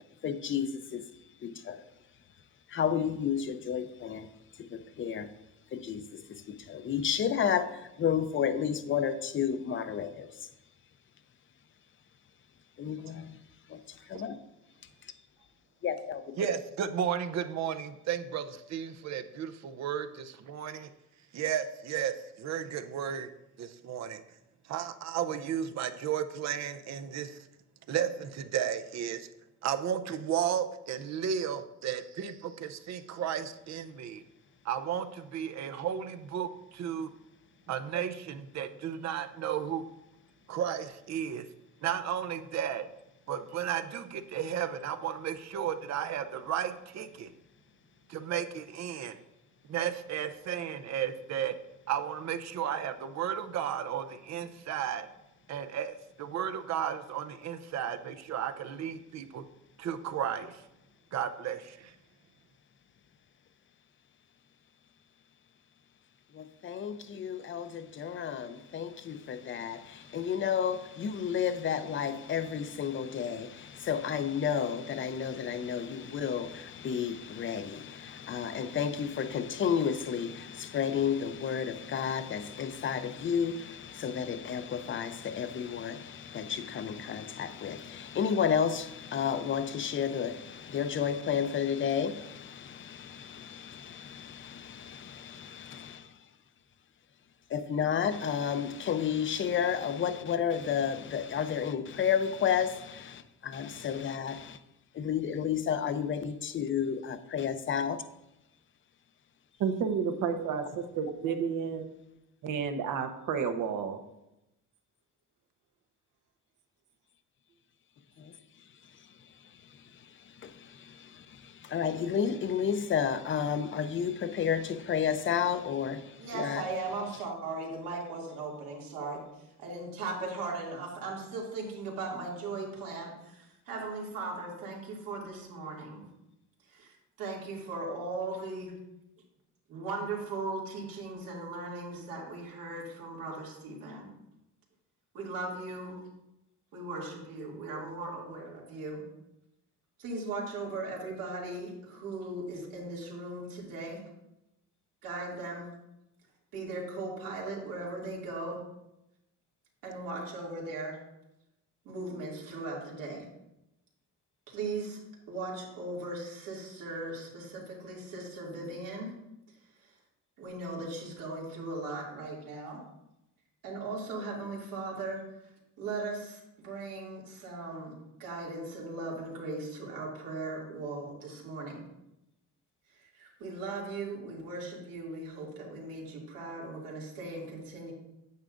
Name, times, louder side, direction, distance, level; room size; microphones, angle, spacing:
voice 1, 0.2-1.1 1.4-1.8 2.7-4.3 4.6-5.3 5.7-10.3 12.8-13.4 13.7-13.8 14.1-14.3 15.8-16.5 66.3-96.1 97.5-104.6 104.9-108.0 118.2-118.3 119.9-120.0 120.2-126.6, left 8 dB, 35° left, 0.6 m, -32 dB
voice 2, 16.4-20.9 21.3-23.3 23.6-24.2 24.7-27.4 27.9-29.3 29.6-34.2 34.6-37.1 37.7-39.8 40.5-41.5 41.8-42.9 43.3-47.3 48.1-49.2 49.7-51.6 51.9-55.1 55.5-59.4 59.8-60.6 61.1-61.9, right 9 dB, 55° right, 0.7 m, -33 dB
voice 3, 109.6-111.9 112.4-114.0, right 6 dB, 70° right, 1.0 m, -31 dB
voice 4, 126.2-136.0 136.7-138.7 139.7-144.1 145.1-146.0 146.7-149.0 150.0-154.0 155.0-155.7 156.5-158.6 159.8-161.0 161.8-163.2 164.5-165.0 165.3-169.1 169.8-169.9 170.4-172.8 173.6-175.5 175.8-177.9 178.2-181.9 182.9-187.9, right 3 dB, 85° right, 2.6 m, -38 dB
9.4 x 7.9 x 2.6 m
cardioid pair, 115°, 33 cm